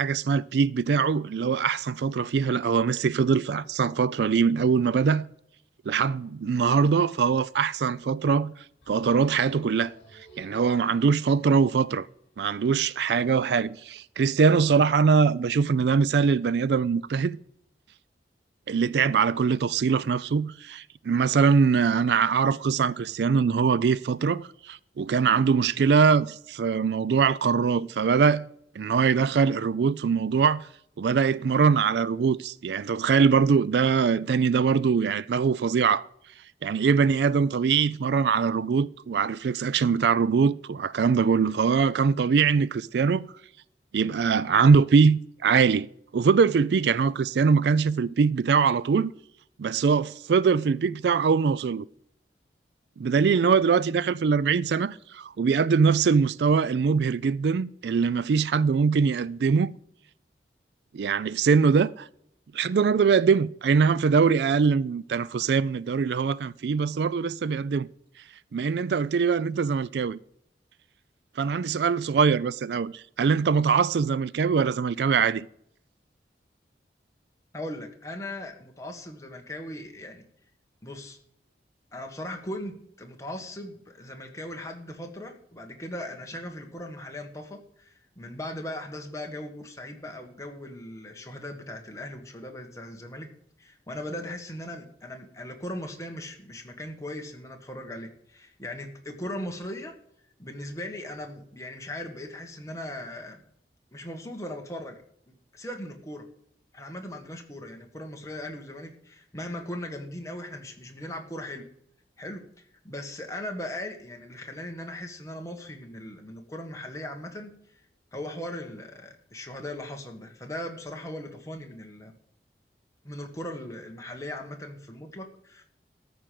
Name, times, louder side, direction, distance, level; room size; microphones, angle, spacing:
voice 1, 0.0-5.2 5.9-8.5 8.9-9.9 10.4-12.1 12.4-17.4 18.7-28.5 28.8-30.7 31.0-36.1 36.6-43.3 43.9-49.1 49.6-51.9 53.0-59.7 60.9-62.1 62.5-67.9 68.5-70.2 71.4-75.5, right 5 dB, 70° right, 0.4 m, -22 dB
sound 1, 8.8-12.8, right 2 dB, 35° left, 4.9 m, -55 dB
voice 2, 77.5-80.2 80.8-81.2 81.9-93.3 93.6-99.9 100.4-103.4 103.9-105.0 105.5-106.2 106.7-111.7 112.2-117.5 118.1-122.1 123.0-125.6, left 1 dB, 20° left, 1.5 m, -38 dB
13.5 x 5.0 x 7.6 m
head